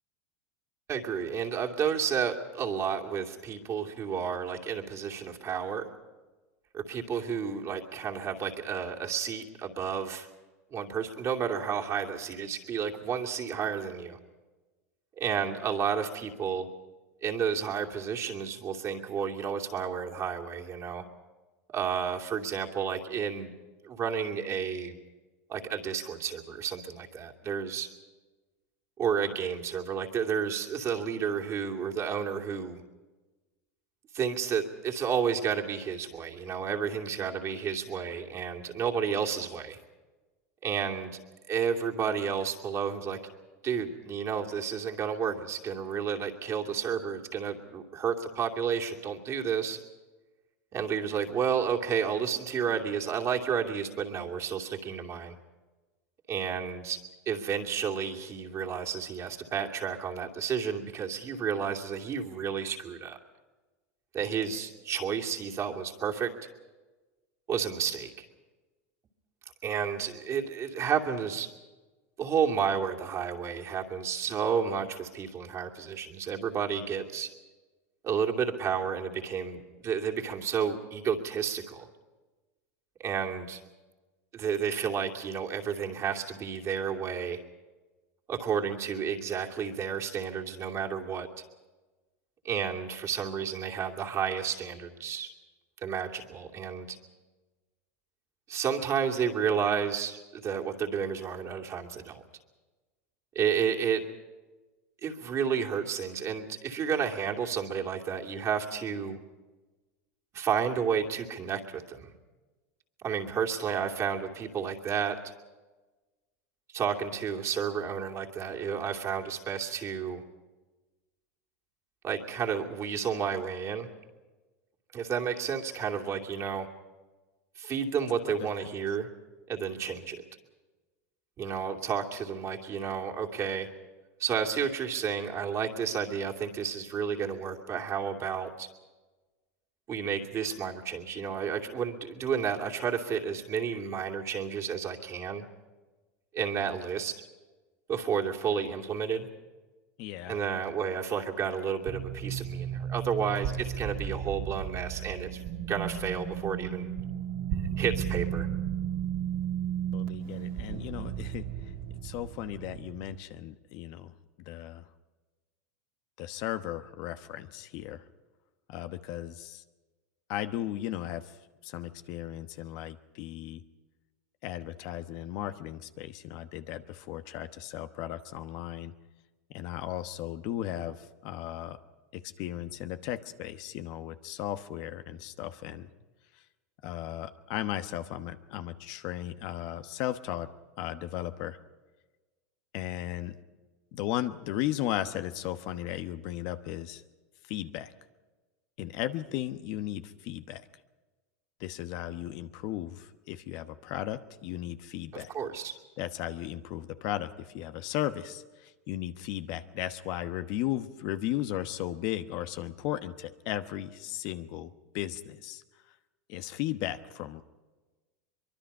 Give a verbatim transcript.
I agree, and I've noticed that a lot with people who are, like, in a position of power, or people who, like, kinda have, like, a a seat above one person, no matter how high that seat is, it could be, like, one seat higher than you. And a lot of people in those higher positions will think, "Well, you know, it's my way or the highway," you know? Uh, for example, like, in running a like, a Discord server or something like that, there's or a game server, like, there there's the leader who or the owner who thinks that it's always gotta be his way, you know? Everything's gotta be his way and nobody else's way. And everybody else below him's like, "Dude, you know, this isn't gonna work. It's gonna really, like, kill the server. It's gonna r hurt the population. Don't do this." And leader's like, "Well, okay, I'll listen to your ideas. I like your ideas, but no, we're still sticking to mine." And eventually, he realizes he has to backtrack on that decision because he realizes that he really screwed up. That his choice he thought was perfect was a mistake. And it it happens the whole my way or the highway happens so much with people in higher positions. Everybody gets a little bit of power and it became they, they become so egotistical and they, they feel like, you know, everything has to be their way according to exactly their standards no matter what. And for some reason they have the highest standards imaginable. And sometimes they realize that what they're doing is wrong and other times they don't. It it it it really hurts things, and if you're gonna handle somebody like that, you have to find a way to connect with them. I mean, personally, I found with people like that, talking to a server owner like that, you know, I found it's best to, like, kinda weasel my way in, if that makes sense. Kind of like, you know, feed them what they wanna hear and then change it. You know, I'll talk to them like, you know, okay, so I see what you're saying. I like this idea. I think this is really going to work, but how about we make this minor change? You know, I, I when d- doing that, I try to fit as many minor changes as I can in that list before they're fully implemented. Yeah. And that way, I feel like I've got a little bit of a piece of me in there. Otherwise, it's going to be a whole blown mess and it's going to fail before it even hits paper. Totally get it. And you know, it's so funny that you mentioned, you know, the the server reference here, uh, because I do, you know, have some experience in like the advertising and marketing space. You know, I did that before, tried to sell products online, and I also do have uh, experience in the tech space. You know, with software and stuff. And uh, I myself, I'm a I'm a train uh, self-taught uh, developer. And the one, the reason why I said it's so funny that you would bring it up is feedback. In everything, you need feedback. This is how you improve. If you have a product, you need Of feedback. course. That's how you improve the product. If you have a service, you need feedback. That's why review reviews are so big or so important to every single business. Is feedback from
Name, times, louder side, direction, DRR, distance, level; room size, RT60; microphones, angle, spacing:
voice 1, 0.9-5.9 6.7-10.3 10.7-14.2 15.2-16.7 17.2-21.0 21.7-23.5 23.8-25.0 25.5-27.9 29.0-32.8 34.1-39.8 40.6-41.2 41.5-43.2 43.6-49.8 50.7-55.3 56.3-57.0 57.3-63.2 64.1-66.3 67.5-68.1 69.6-71.5 72.2-77.3 78.0-81.9 83.0-83.6 84.3-87.4 88.3-91.3 92.4-95.3 95.8-97.0 98.5-102.2 103.3-104.0 105.0-109.2 110.3-112.1 113.0-115.3 116.7-120.2 122.0-123.9 124.9-126.7 127.6-129.1 129.5-130.2 131.4-133.7 134.2-138.7 139.9-145.4 146.3-147.2 147.9-149.3 150.3-156.9 157.8-158.5 205.1-205.7, right 7 dB, 35° right, 1 dB, 2.7 m, -31 dB
voice 2, 150.0-150.3 159.9-161.4 162.0-164.1 164.5-164.9 166.2-168.0 168.7-169.6 170.3-171.4 171.6-173.6 174.4-178.9 179.5-181.8 182.1-185.9 186.8-190.5 190.8-191.6 192.7-193.4 193.9-197.0 197.4-197.9 198.8-200.6 201.6-205.3 206.0-215.6 216.3-217.4, left 13 dB, 55° left, 10 dB, 1.0 m, -36 dB
sound 1, 151.8-163.2, right 9 dB, 55° right, 2.4 m, -34 dB
23.5 x 23.0 x 5.6 m, 1.2 s
hypercardioid pair, 100°, 8 cm